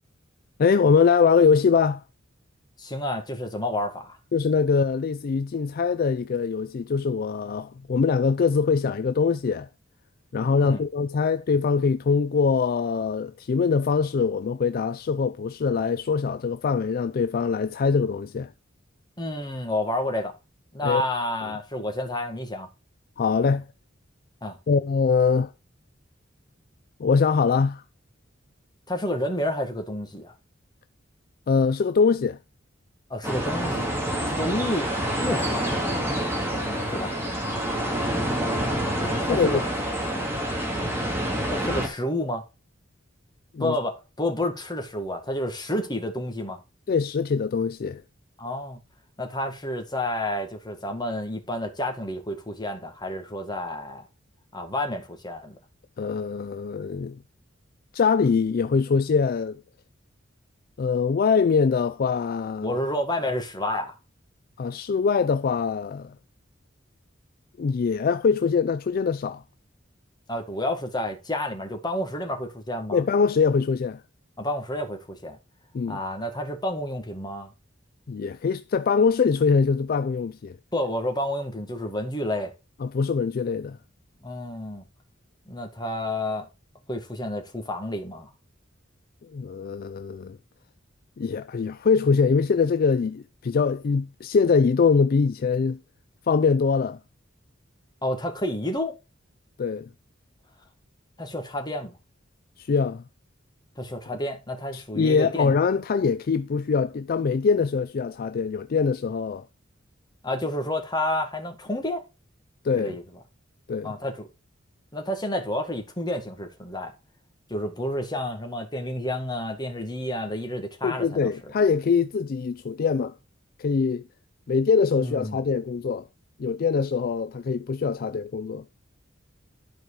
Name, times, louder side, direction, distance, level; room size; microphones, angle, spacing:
voice 1, 0.6-2.0 4.3-9.7 10.3-18.5 20.8-21.0 23.2-23.6 24.7-25.5 27.0-27.8 31.5-32.4 36.5-37.0 39.0-39.6 43.5-43.8 46.9-48.0 56.0-57.2 57.9-59.6 60.8-62.8 64.6-66.1 67.6-69.4 72.9-74.0 75.7-76.0 78.1-80.6 82.8-83.8 89.3-90.4 91.2-95.8 96.3-97.0 99.6-99.9 102.6-103.0 104.7-109.4 112.6-112.9 113.7-114.0 120.8-123.1 123.6-124.0 124.5-126.0 126.4-128.6, left 5 dB, 50° left, 0.4 m, -23 dB
voice 2, 2.8-4.2 10.6-10.8 19.2-20.3 20.7-22.7 24.4-24.6 28.9-30.3 33.1-33.9 34.3-34.9 35.2-35.7 36.9-37.2 39.3-39.6 41.5-42.4 43.6-46.6 48.4-48.8 49.2-54.1 54.5-55.6 62.6-63.9 70.3-73.0 74.4-75.4 75.9-77.5 80.7-82.5 84.2-84.8 85.5-86.5 86.9-88.3 98.0-99.0 101.2-101.9 103.8-105.5 110.2-112.0 112.8-113.0 113.8-114.3 114.9-116.9 117.5-121.5 125.0-125.4, left 1 dB, 20° left, 1.8 m, -30 dB
sound 1, 33.2-41.9, equal, 10° right, 2.3 m, -27 dB
11.5 x 4.8 x 4.8 m
head